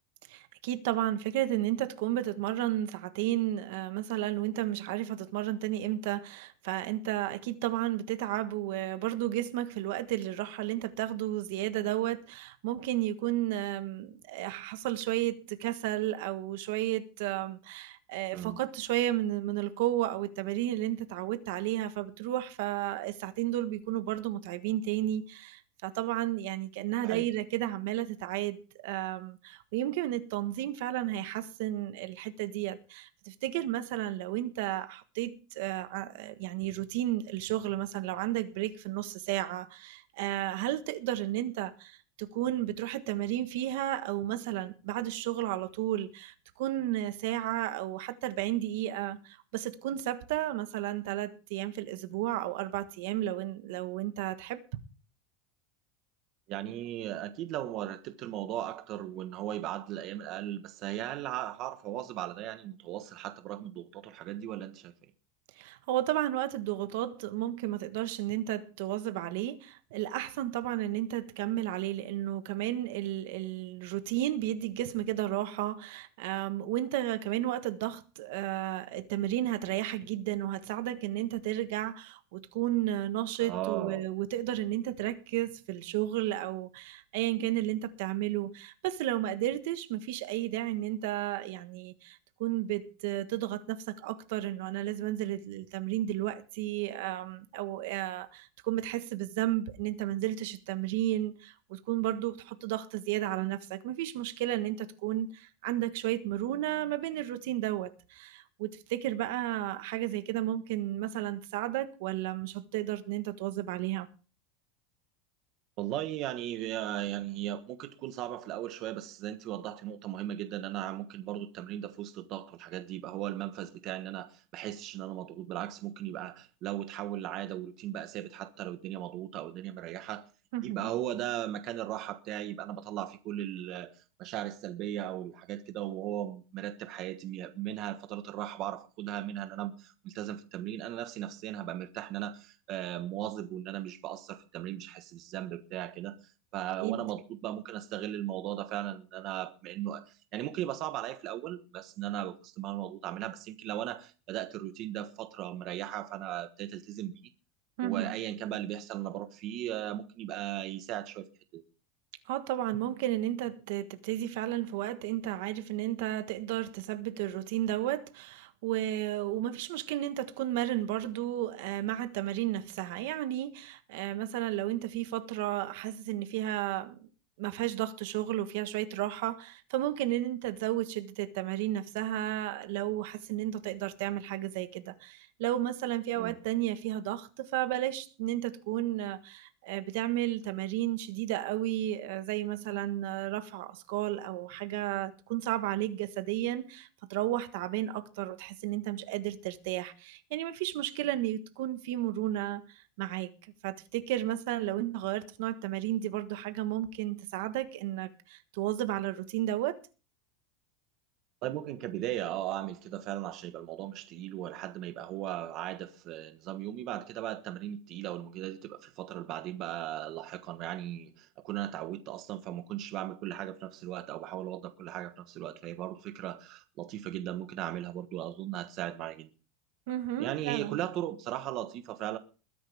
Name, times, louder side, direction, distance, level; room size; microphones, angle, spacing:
voice 1, 0.3-54.6 65.6-114.1 130.5-130.9 146.8-147.0 157.8-158.1 162.3-177.1 177.4-203.3 203.6-209.8 229.9-230.8, right 14 dB, 70° right, 1.4 m, -33 dB
voice 2, 56.5-64.9 83.4-84.1 115.8-130.3 130.6-157.2 157.8-161.3 161.5-161.6 186.1-186.4 211.4-229.3 230.2-232.2, right 13 dB, 45° right, 1.3 m, -37 dB
21.5 x 10.5 x 3.5 m
supercardioid pair, 150°, 0 cm